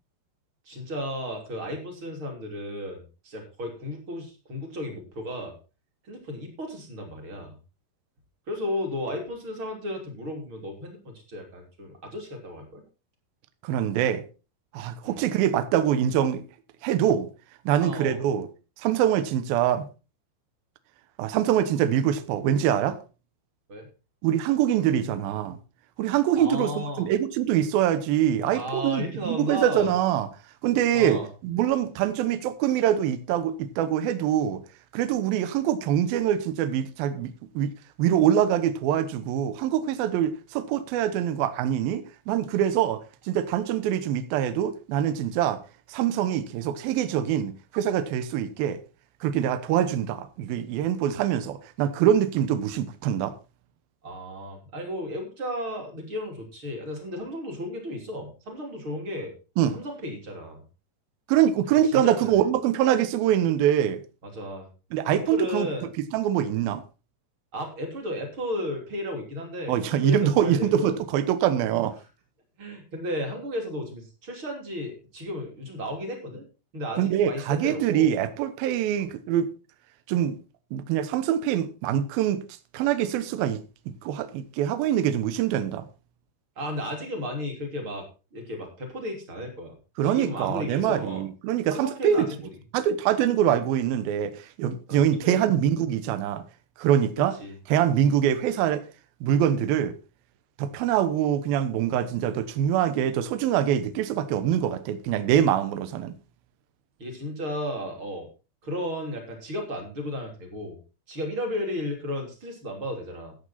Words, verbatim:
진짜 그 아이폰 쓰는 사람들은 진짜 거의 궁극, 궁극적인 목표가 핸드폰이 이뻐서 쓴단 말이야. 그래서 너 아이폰 쓰는 사람들한테 물어보면 너 핸드폰 진짜 약간 좀 아저씨 같다고 할 거야. 그런데 아, 혹시 그게 맞다고 인정해도 나는 어, 그래도 삼성을 진짜 아, 삼성을 진짜 밀고 싶어. 왠지 알아? 왜? 우리 한국인들이잖아. 우리 한국인들로서 좀 아, 애국심도 있어야지. 아, 아이폰은 이렇게 미국 나온다. 회사잖아. 근데 어, 물론 단점이 조금이라도 있다고 있다고 해도 그래도 우리 한국 경쟁을 진짜 미, 잘 미- 위, 위로 올라가게 도와주고 한국 회사들 서포트해야 되는 거 아니니? 난 그래서 진짜 단점들이 좀 있다 해도 나는 진짜 삼성이 계속 세계적인 회사가 될 수 있게 그렇게 내가 도와준다. 이거 이 핸드폰 사면서 난 그런 느낌도 무시 못한다. 아, 아니 뭐 애국자 느끼면 좋지. 근데 근데 삼성도 좋은 게 또 있어. 삼성도 좋은 게 응. 삼성페이 있잖아. 그러니까 그게 그러니까 나 진짜 그거 편해. 얼마큼 편하게 쓰고 있는데. 맞아. 근데 아이폰도 그런 그 애플은 비슷한 거 뭐 있나? 아, 애플도 애플페이라고 있긴 어, 한데 야, 그거는 이름도 이름도 잘. 뭐또 거의 똑같네요. 근데 한국에서도 지금 출시한 지 지금 요즘 나오긴 했거든. 근데 아직 좀 근데 많이 가게들이 지연돼갖고. 애플페이를 좀 그냥 삼성페이만큼 편하게 쓸 수가 있, 있고 하, 있게 하고 있는 게 좀 의심된다. 아, 근데 아직은 많이 그렇게 막 이렇게 막 배포돼 있진 않을 거야. 지금 그러니까 아무리 내 계속 말이 어, 그러니까 삼성페이는 삼성페이는 아직 못 이겨. 다, 되- 다 되는 걸로 알고 있는데 여기, 어, 여기 이쁘긴 해. 대한민국이잖아. 그러니까 그치. 대한민국의 회사 물건들을 더 편하고 그냥 뭔가 진짜 더 중요하게 더 소중하게 느낄 수밖에 없는 것 같아. 그냥 내 마음으로서는. 이게 진짜 어 그런 약간 지갑도 안 들고 다녀도 되고 지갑 잃어버릴 그런 스트레스도 안 받아도 되잖아.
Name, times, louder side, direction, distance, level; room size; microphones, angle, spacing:
voice 1, 0.7-5.5 6.1-7.6 8.5-12.8 15.0-15.2 17.8-18.2 23.7-23.9 26.4-27.1 28.5-29.9 30.9-31.3 54.0-59.3 59.7-60.6 61.9-62.4 64.3-64.7 65.1-65.9 67.5-71.0 72.6-76.4 76.7-78.1 79.0-79.1 86.6-88.1 88.3-89.7 90.0-91.2 91.7-92.4 94.9-95.4 97.2-97.5 107.0-108.3 108.6-110.8 111.1-113.3, left 1 dB, 30° right, 2.9 m, -34 dB
voice 2, 13.6-14.3 14.7-16.4 16.8-17.3 17.7-18.5 18.8-19.9 21.2-23.0 24.2-25.6 26.0-30.3 30.6-34.6 34.9-37.7 38.0-45.6 45.9-48.8 49.2-53.3 59.6-59.8 61.3-64.0 64.9-65.7 66.1-66.8 69.7-71.9 77.0-79.5 80.1-80.4 80.7-82.4 82.7-85.9 90.0-92.3 92.7-96.4 96.8-97.4 97.7-98.8 99.2-100.0 100.6-106.1, right 10 dB, 90° right, 2.1 m, -24 dB
13.5 x 8.2 x 4.2 m
omnidirectional pair, 5.9 m